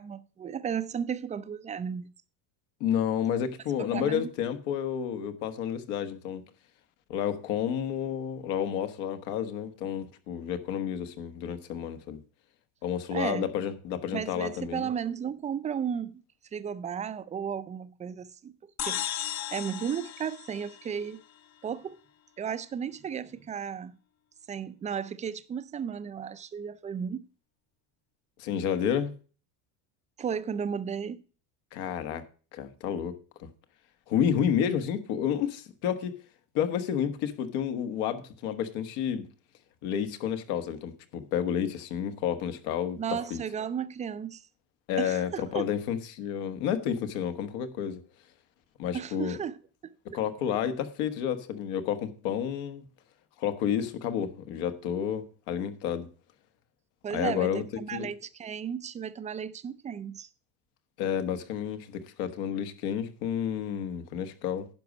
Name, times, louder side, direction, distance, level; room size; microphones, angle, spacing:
voice 1, 0.0-2.1 3.8-4.2 13.1-13.5 14.1-16.2 16.5-19.0 19.5-21.2 21.6-22.0 22.4-23.9 24.5-27.2 30.2-31.2 43.0-44.4 45.0-45.6 48.9-49.6 49.8-49.9 57.0-60.3, right 7 dB, 15° right, 0.4 m, -34 dB
voice 2, 2.8-6.4 7.1-12.2 12.8-14.9 28.4-29.1 31.7-32.2 32.5-33.5 34.1-36.1 36.5-39.3 39.8-43.0 43.3-43.4 44.9-48.0 48.8-49.4 50.1-52.8 53.4-56.1 57.1-57.6 57.9-58.1 61.0-64.7, left 9 dB, 75° left, 1.5 m, -30 dB
sound 1, 18.8-21.4, left 11 dB, 35° left, 0.7 m, -36 dB
10.5 x 5.4 x 6.0 m
supercardioid pair, 120°, 46 cm